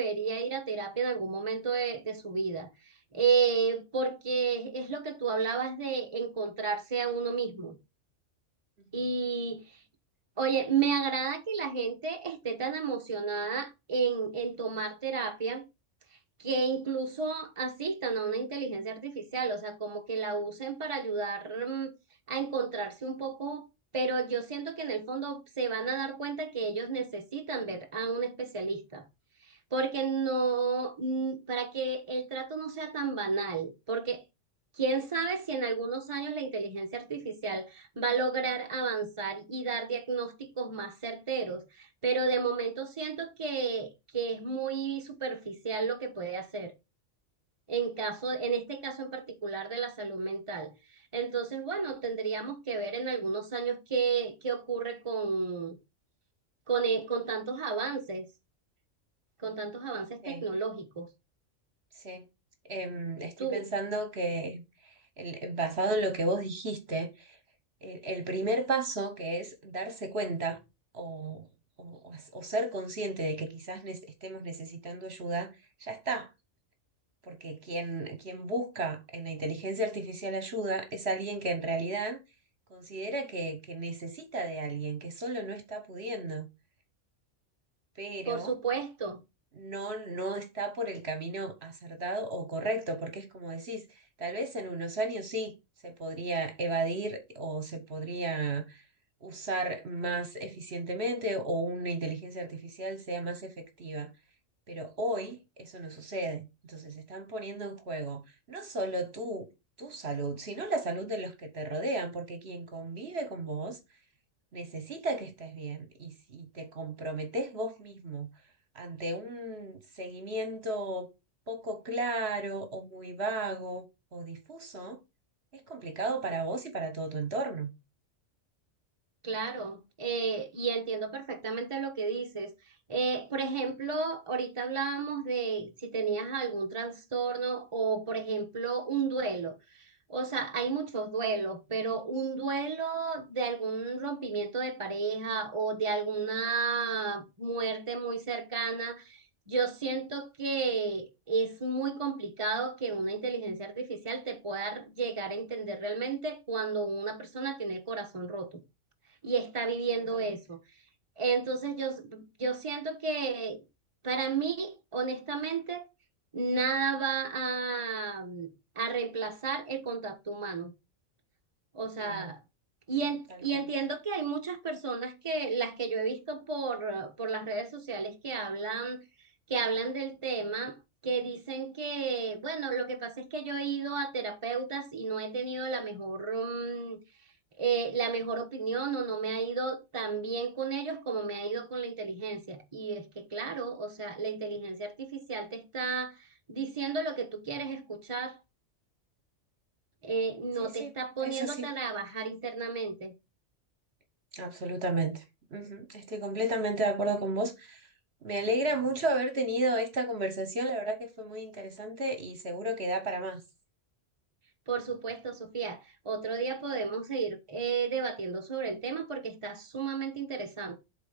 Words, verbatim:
debería ir a terapia en algún momento de, de su vida, eh, porque es lo que tú hablabas de encontrarse a uno mismo. Y, oye, me agrada que la gente esté tan emocionada en, en tomar terapia que incluso asistan a una inteligencia artificial, o sea, como que la usen para ayudar mm, a encontrarse un poco, pero yo siento que en el fondo se van a dar cuenta que ellos necesitan ver a un especialista, porque no, mm, para que el trato no sea tan banal, porque quién sabe si en algunos años la inteligencia artificial va a lograr avanzar y dar diagnósticos más certeros, pero de momento siento que, que es muy superficial lo que puede hacer en caso, en este caso en particular de la salud mental. Entonces, bueno, tendríamos que ver en algunos años qué, qué ocurre con, con, eh, con tantos avances, con tantos avances Sí, tecnológicos. sí. Em, estoy Tú, pensando que, el- basado en lo que vos dijiste, el, el primer paso que es darse cuenta o, o- o ser consciente de que quizás nes- estemos necesitando ayuda, ya está. Porque quien, quien busca en la inteligencia artificial ayuda es alguien que en realidad considera que, que necesita de alguien, que solo no está pudiendo, por pero supuesto. no, no está por el camino acertado o correcto, porque es como decís, tal vez en unos años sí se podría evadir o se podría usar más eficientemente o una inteligencia artificial sea más efectiva. Pero hoy eso no sucede. Entonces están poniendo en juego no solo tu, tu salud, sino la salud de los que te rodean, porque quien convive con vos necesita que estés bien. Y si te comprometés vos mismo ante un seguimiento poco claro o muy vago o difuso, es complicado para vos y para todo tu entorno. Claro, eh, y entiendo perfectamente lo que dices. Eh, por ejemplo, ahorita hablábamos de si tenías algún trastorno o, por ejemplo, un duelo. O sea, hay muchos duelos, pero un duelo de algún rompimiento de pareja o de alguna muerte muy cercana, yo siento que es muy complicado que una inteligencia artificial te pueda llegar a entender realmente cuando una persona tiene el corazón roto y está viviendo Absolutamente. eso. Entonces yo, yo siento que para mí, honestamente, nada va a, a reemplazar el contacto humano. O No, sea, y, en- tal y cual. entiendo que hay muchas personas que, las que yo he visto por, por las redes sociales que hablan, que hablan del tema, que dicen que, bueno, lo que pasa es que yo he ido a terapeutas y no he tenido la mejor, mm, eh, la mejor opinión o no me ha ido tan bien con ellos como me ha ido con la inteligencia. Y es que, claro, o sea, la inteligencia artificial te está diciendo lo que tú quieres escuchar, eh, Sí, no te sí, está es poniéndote a así. trabajar internamente. Absolutamente. Ujú, estoy completamente de acuerdo con vos. Me alegra mucho haber tenido esta conversación, la verdad que fue muy interesante y seguro que da para más. Por supuesto, Sofía, otro día podemos seguir eh, debatiendo sobre el tema porque está sumamente interesante.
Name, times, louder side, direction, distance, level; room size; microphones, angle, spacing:
voice 1, 0.0-2.7 3.1-7.8 8.9-9.6 10.4-15.6 16.4-21.9 22.3-23.6 23.9-29.0 29.7-34.2 34.8-46.7 47.7-50.7 51.1-55.8 56.7-58.3 59.4-61.1 63.4-63.7 88.2-89.2 129.2-132.5 132.9-139.6 140.1-158.6 159.2-160.6 161.2-163.6 164.0-165.9 166.3-168.5 168.8-170.7 171.7-172.4 172.9-179.0 179.5-180.7 181.0-187.0 187.6-196.1 196.5-198.4 200.0-203.1 214.7-215.8 216.0-220.8, right 5 dB, 25° right, 1.2 m, -32 dB
voice 2, 62.7-67.4 67.8-70.6 70.9-71.5 71.8-75.5 75.8-76.3 77.2-82.2 82.7-86.5 88.0-88.5 89.6-95.6 95.8-98.8 99.2-104.1 104.7-108.2 108.5-109.5 109.8-113.8 114.5-118.3 118.7-121.1 121.5-123.8 124.1-125.0 125.5-127.7 160.1-160.3 172.0-172.3 173.5-173.6 200.0-200.1 200.6-200.9 201.2-201.7 204.3-205.2 205.5-207.9 208.2-213.4, right 2 dB, 60° right, 1.4 m, -34 dB
8.2 x 3.9 x 5.5 m
omnidirectional pair, 1.3 m